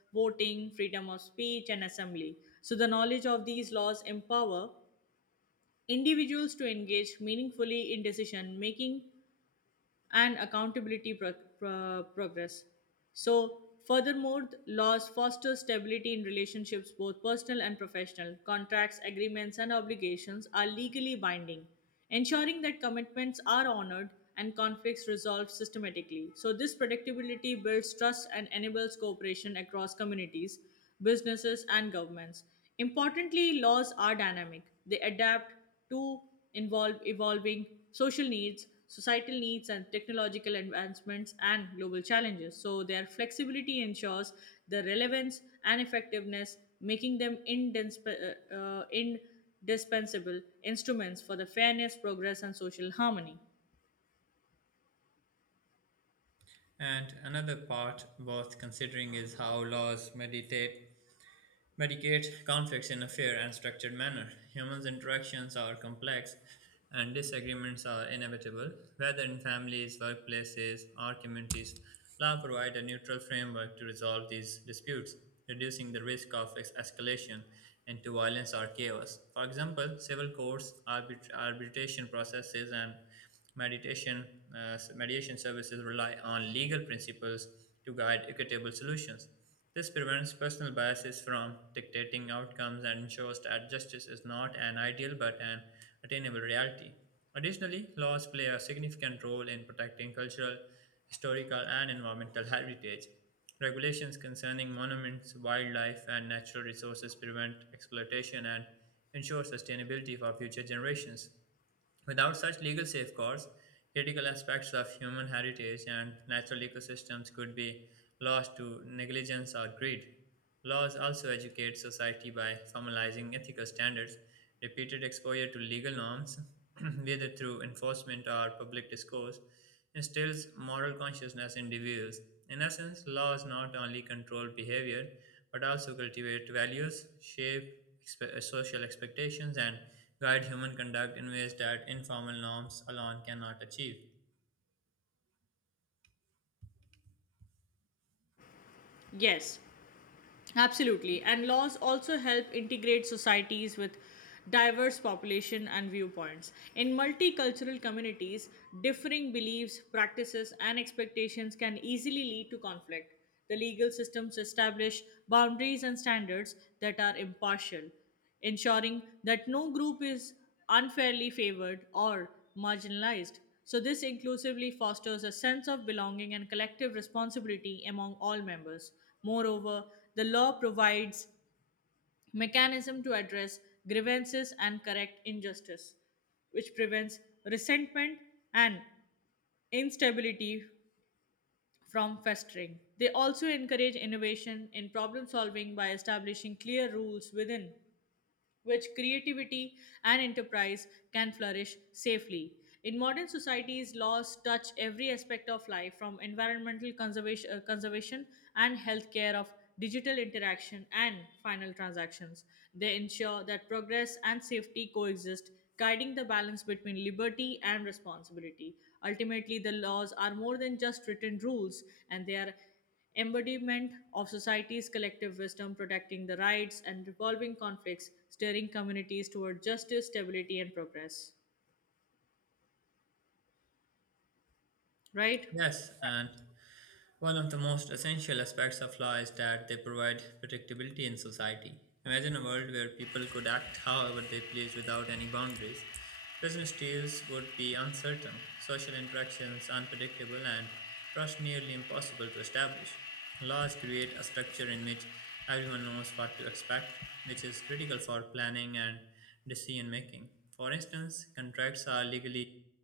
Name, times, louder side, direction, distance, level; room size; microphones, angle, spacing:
voice 1, 0.1-2.4 2.6-4.7 5.9-9.0 10.1-11.4 11.6-12.6 13.2-13.5 13.9-21.7 22.1-24.1 24.4-30.6 31.0-32.3 32.8-35.5 35.9-36.2 36.5-37.7 37.9-38.6 38.9-46.5 46.8-49.2 49.6-53.4 148.4-163.0 163.5-165.0 165.3-166.5 166.8-167.9 168.4-170.3 170.7-172.3 172.6-173.3 173.7-178.9 179.2-179.9 180.2-181.2 182.3-183.6 183.8-185.9 186.5-187.2 187.4-188.2 188.5-188.8 189.7-190.7 191.9-197.7 198.7-200.8 201.1-202.5 202.8-208.3 208.5-209.5 209.8-212.4 212.7-215.4 215.8-218.7 219.0-221.8 222.1-222.5 223.2-228.1 228.4-231.3 235.1-235.5 236.0-236.1, left 6 dB, 40° left, 0.5 m, -34 dB
voice 2, 56.5-60.8 61.2-61.4 61.8-75.1 75.5-83.3 83.6-87.5 87.9-89.3 89.8-96.9 97.3-100.6 101.2-103.0 103.6-107.6 107.9-108.7 109.1-111.3 112.1-117.8 118.2-120.1 120.6-124.1 124.6-126.5 126.8-129.4 129.9-132.2 132.5-137.7 138.1-139.8 140.2-144.0 235.5-241.8 242.0-253.0 253.4-256.9 257.2-260.3 260.6-262.4, right 5 dB, 65° right, 1.0 m, -37 dB
sound 1, 243.0-258.0, left 3 dB, 20° left, 2.7 m, -46 dB
18.5 x 10.0 x 7.3 m
head